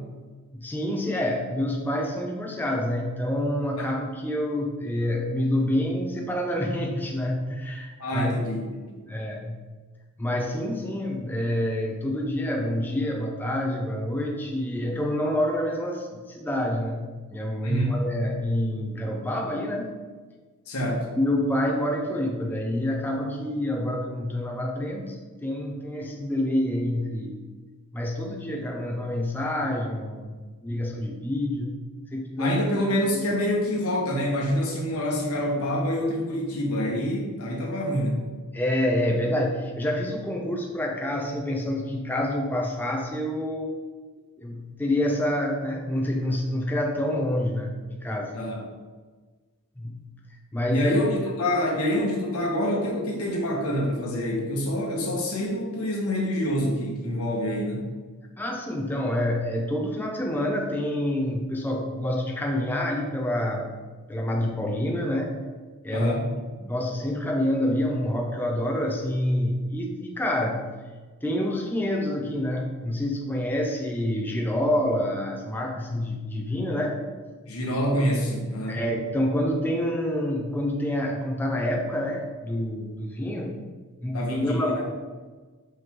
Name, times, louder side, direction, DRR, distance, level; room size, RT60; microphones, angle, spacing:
voice 1, 0.5-8.3 9.1-9.6 10.2-19.9 21.2-27.4 27.9-30.4 30.6-31.8 32.1-32.6 38.5-43.7 44.4-48.3 49.8-50.0 50.5-51.0 58.4-63.7 64.1-65.4 65.8-66.1 66.6-70.7 71.2-77.0 78.7-83.6 84.0-84.9, left 1 dB, 10° left, 0 dB, 0.4 m, -27 dB
voice 2, 8.0-9.0 17.6-18.0 20.7-21.1 32.4-38.2 48.3-48.6 50.7-57.9 65.9-66.3 77.4-78.8 84.1-84.9, equal, 75° left, -2 dB, 1.5 m, -26 dB
5.7 x 5.4 x 3.7 m, 1.4 s
head